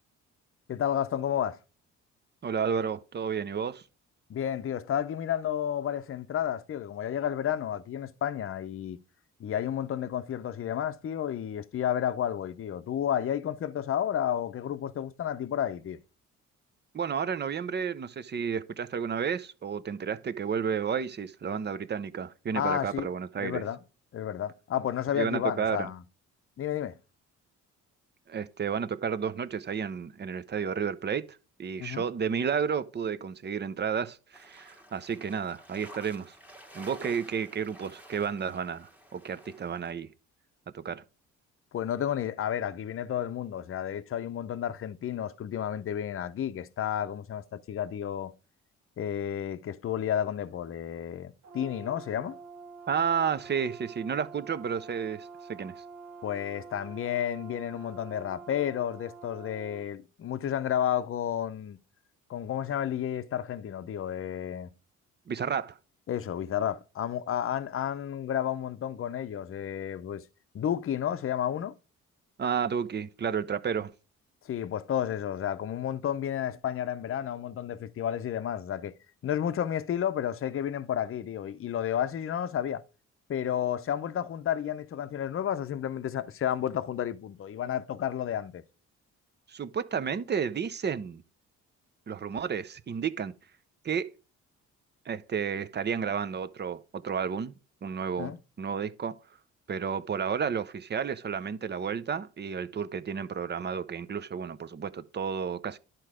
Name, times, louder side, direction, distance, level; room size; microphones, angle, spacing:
voice 1, 0.7-1.6 4.3-9.0 9.4-16.0 22.5-23.1 23.4-23.8 24.1-26.0 26.6-27.0 31.8-32.0 41.7-48.3 49.0-52.4 56.2-61.8 62.3-64.7 66.1-70.2 70.5-71.7 74.4-78.9 79.2-82.8 83.3-88.6 98.2-98.4, left 10 dB, 45° left, 0.7 m, -31 dB
voice 2, 2.4-3.8 16.9-23.6 25.1-25.9 28.3-36.4 36.7-40.1 40.7-41.0 52.9-55.8 65.3-65.8 72.4-73.9 89.5-91.2 92.1-93.3 93.8-94.1 95.1-97.5 97.8-99.2 99.7-105.8, right 7 dB, 35° right, 0.7 m, -32 dB
sound 1, 34.3-39.9, equal, 5° right, 1.3 m, -51 dB
Brass instrument, 51.4-59.9, right 4 dB, 60° right, 1.3 m, -47 dB
11.0 x 4.6 x 4.9 m
cardioid pair, 90°, 30 cm